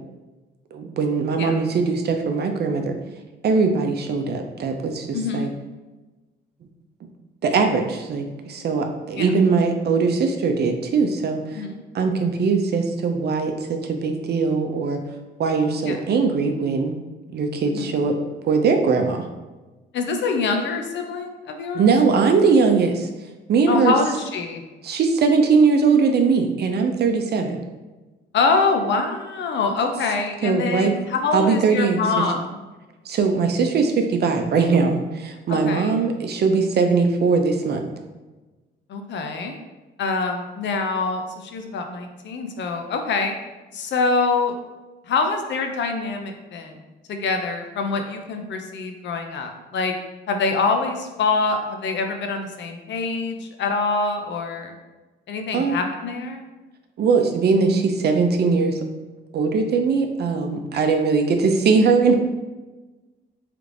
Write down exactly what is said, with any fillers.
when my Yeah. mom used to do stuff for my grandmother, everybody showed up. That was just like Mhm. the average. Like, so uh, Yeah. even my older sister did too. So Mhm. I'm confused as to why it's such a big deal or why you're so Yeah. angry when your kids Mhm. show up for their grandma. Is this a younger sibling of yours? No, I'm the youngest. Me and Oh, her, how old is s- she? she's seventeen years older than me, and I'm thirty-seven. Oh, wow. Okay. So And then right, how I'll old be is your thirty-eight. So, sh- mom? so my sister is fifty-five right now. My Okay. mom, she'll be seventy-four this month. Okay. Um, now, so she was about nineteen. So, okay. So, how has their dynamic been together from what you can perceive growing up? Like, have they always fought? Have they ever been on the same page at all or anything Um, happened there? well, it's being that she's seventeen years older than me, um, I didn't really get to see her in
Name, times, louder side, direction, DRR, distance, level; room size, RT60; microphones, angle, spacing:
voice 1, 0.7-3.0 3.4-5.5 7.4-11.7 11.9-15.0 15.4-16.9 17.3-18.2 18.4-19.3 21.7-23.1 23.5-23.9 24.8-27.6 30.4-31.0 31.3-32.3 33.0-37.9 55.5-55.8 57.0-58.8 59.3-62.2, right 4 dB, 55° right, 5 dB, 0.6 m, -20 dB
voice 2, 5.1-5.5 9.2-9.3 11.5-11.8 15.8-16.0 17.7-17.9 19.9-21.8 23.7-24.6 28.3-32.6 35.5-36.0 38.9-39.6 40.0-43.3 43.7-44.6 45.1-46.8 47.1-49.9 50.3-54.7 55.3-56.5, left 4 dB, 65° left, 5 dB, 0.6 m, -25 dB
3.3 x 3.2 x 3.8 m, 1.2 s
cardioid pair, 90°, 20 cm